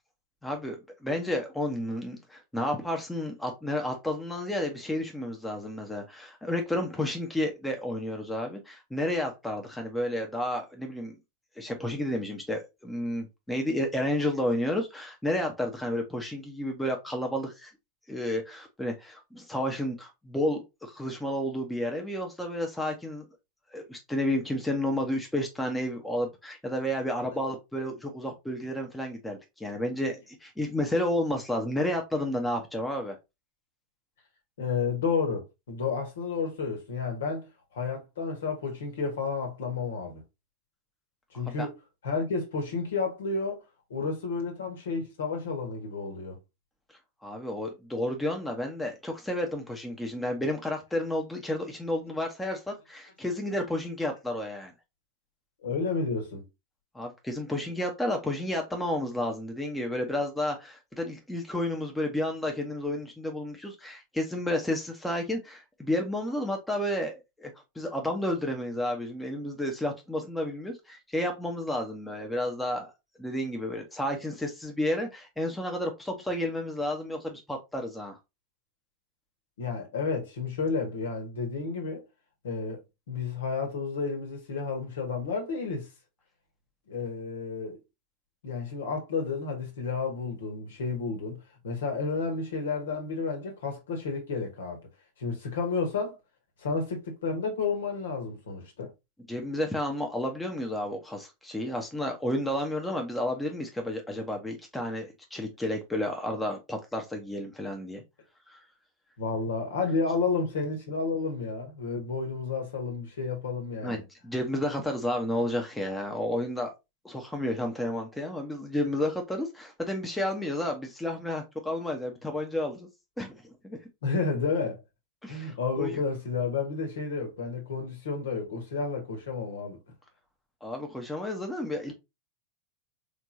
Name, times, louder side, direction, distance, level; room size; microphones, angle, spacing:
voice 1, 0.4-11.2 11.6-17.7 18.1-23.3 23.7-33.2 41.5-41.7 47.2-54.7 56.9-72.9 73.2-78.2 99.3-108.0 108.5-108.6 113.8-116.7 117.0-122.9 123.2-123.8 125.2-126.0 130.6-131.9, left 1 dB, 5° left, 1.1 m, -31 dB
voice 2, 34.6-37.5 37.7-40.2 41.3-41.7 42.0-43.6 43.9-46.4 55.6-56.5 79.6-82.0 82.4-82.8 83.1-85.9 86.9-87.8 88.4-94.8 95.2-96.2 96.6-98.9 109.2-114.0 124.0-124.8 125.3-129.8, left 4 dB, 60° left, 1.6 m, -31 dB
4.6 x 3.6 x 2.7 m
figure-of-eight pair, 90°, 0 cm